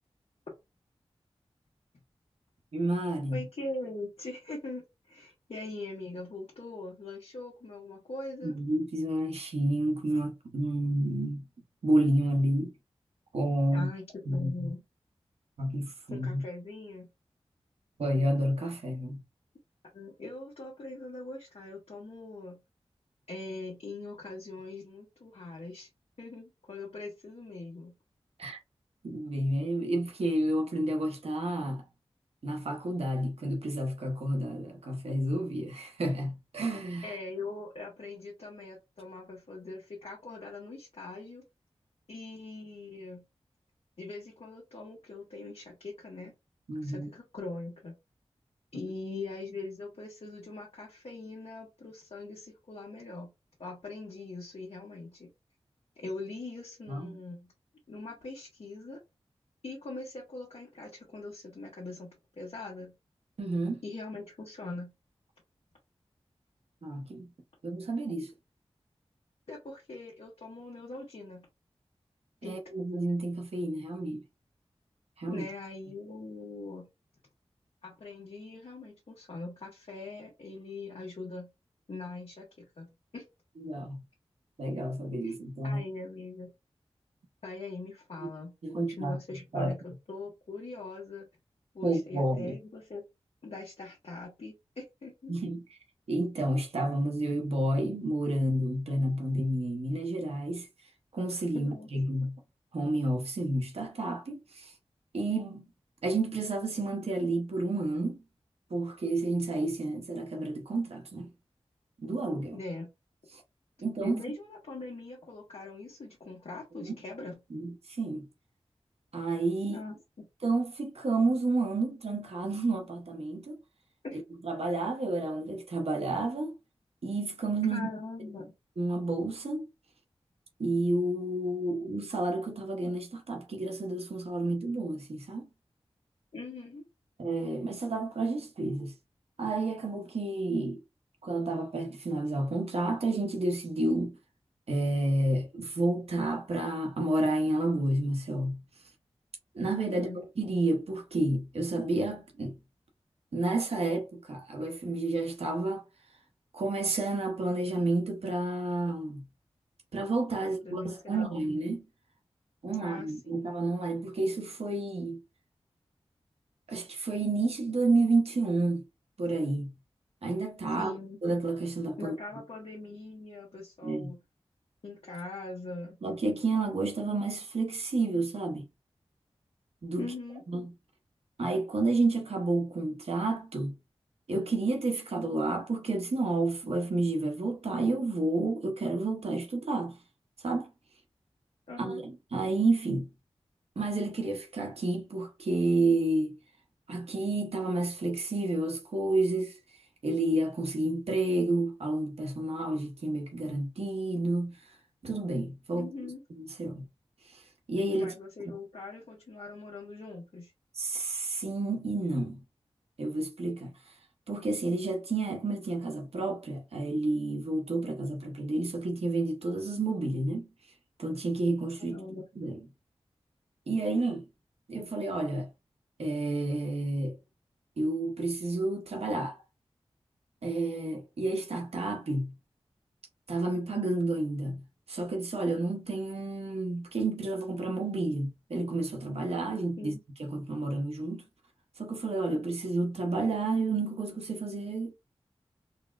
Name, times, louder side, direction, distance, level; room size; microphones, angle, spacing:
voice 1, 2.7-3.4 8.4-11.4 11.8-12.7 13.3-13.9 14.3-14.7 15.6-16.4 18.0-19.2 28.4-28.6 29.0-31.8 32.4-37.1 46.7-47.1 56.9-57.2 63.4-63.8 66.8-67.3 67.6-68.3 72.4-74.2 75.2-75.4 83.6-84.0 84.6-85.8 88.6-89.2 89.5-89.7 91.8-92.6 95.3-95.6 96.1-100.7 101.1-102.4 102.7-104.7 105.1-105.7 106.0-108.2 108.7-111.3 112.0-112.6 113.8-114.2 116.8-116.9 117.5-118.3 119.1-119.8 120.4-123.6 124.1-126.6 127.0-127.9 128.8-129.6 130.6-135.5 137.2-138.9 139.4-140.8 141.2-144.2 144.7-148.6 149.5-152.6 153.3-155.8 156.5-159.2 159.9-161.8 162.6-165.2 166.7-168.8 169.2-169.7 170.2-170.9 171.2-172.1 173.8-174.1 176.0-178.6 179.8-180.1 180.5-180.7 181.4-183.7 184.3-190.0 190.4-190.7 191.8-193.1 193.8-196.4 196.9-199.6 200.0-204.7 205.0-205.9 206.4-206.9 207.3-208.1 210.8-212.4 213.0-213.7 214.3-220.5 221.0-222.0 222.4-222.6 223.7-224.2 224.7-225.5 226.0-227.2 227.8-229.4 230.4-232.3 233.3-239.9 240.2-241.3 241.8-244.9, right 2 dB, 75° right, 0.8 m, -30 dB
voice 2, 3.3-8.6 13.7-14.8 16.1-17.1 19.9-22.6 23.3-25.9 26.2-27.9 37.0-41.4 42.1-43.2 44.0-46.3 46.8-47.9 48.7-53.3 53.6-55.3 56.0-57.5 57.9-59.0 59.6-62.9 63.8-64.9 69.5-71.5 72.4-72.6 75.3-76.9 77.8-81.5 81.9-83.2 85.2-85.3 85.6-86.5 87.4-91.2 91.7-93.0 93.4-95.3 101.5-101.9 112.5-112.9 114.0-117.4 119.6-120.2 124.0-124.2 127.7-128.5 136.3-136.9 149.9-150.2 160.4-161.4 162.8-163.5 170.7-171.2 172.0-174.2 174.8-176.0 180.0-180.4 191.7-192.0 205.7-206.2 208.0-210.5 221.8-222.2 239.8-240.0, left 3 dB, 70° left, 1.2 m, -42 dB
4.1 x 2.1 x 2.3 m
wide cardioid pair, 70°, 11 cm